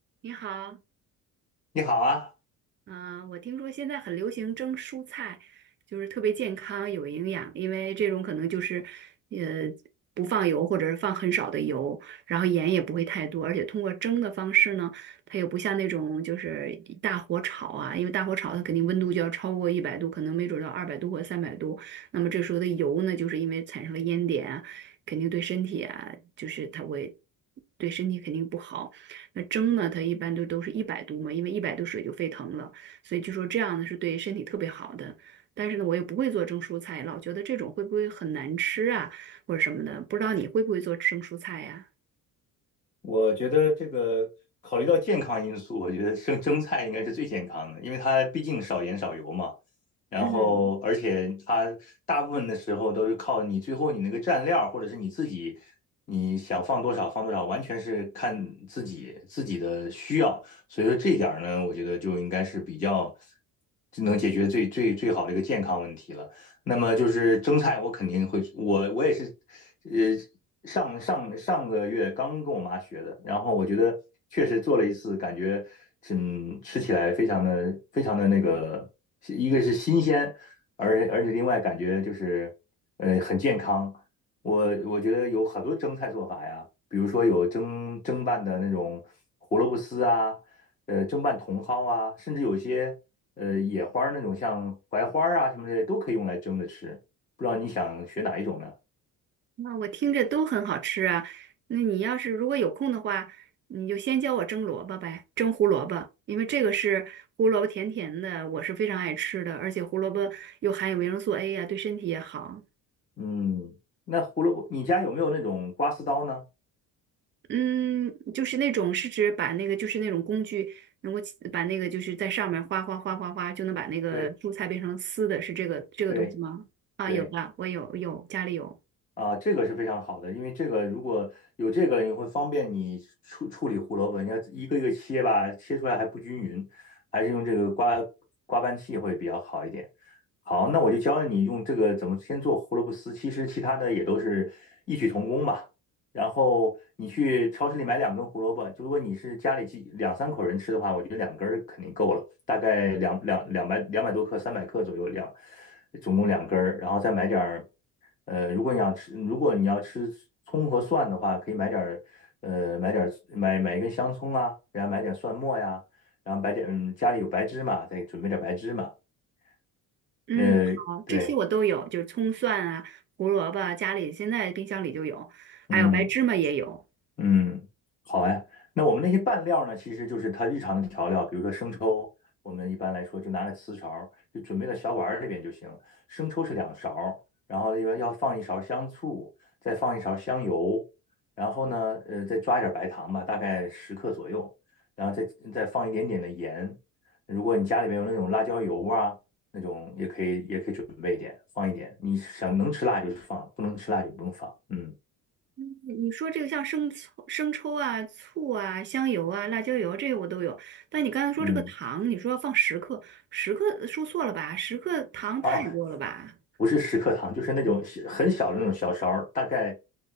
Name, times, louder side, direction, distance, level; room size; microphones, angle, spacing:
voice 1, 0.2-0.8 2.9-5.5 5.9-9.8 10.2-27.1 27.8-41.8 50.2-50.7 99.6-103.4 103.7-112.6 117.5-126.6 127.0-128.8 170.3-170.6 170.9-176.8 205.6-216.3, right 9 dB, 35° right, 0.4 m, -29 dB
voice 2, 1.7-2.3 43.0-44.3 44.6-49.6 50.1-55.5 56.1-63.1 63.9-70.2 70.6-74.0 74.3-75.8 76.0-78.9 79.2-82.5 83.0-84.0 84.4-86.6 86.9-89.0 89.5-90.4 90.9-92.9 93.4-97.0 97.4-98.7 113.2-113.7 114.1-116.4 124.1-124.3 126.1-126.3 127.1-127.3 129.2-131.3 131.6-138.1 138.5-139.9 140.5-145.7 146.1-146.7 147.0-155.8 156.0-157.7 158.3-160.1 160.5-162.0 162.4-165.8 166.3-168.9 170.4-170.8 171.1-171.3 175.7-176.1 177.2-177.7 178.1-182.1 182.4-184.1 184.3-185.8 186.1-187.2 187.5-189.3 189.6-190.8 191.4-194.5 195.0-196.8 197.3-199.2 199.5-204.9 211.4-211.7 215.4-215.7 216.6-219.8, left 3 dB, 25° left, 0.5 m, -27 dB
2.4 x 2.1 x 3.5 m
cardioid pair, 160°, 35 cm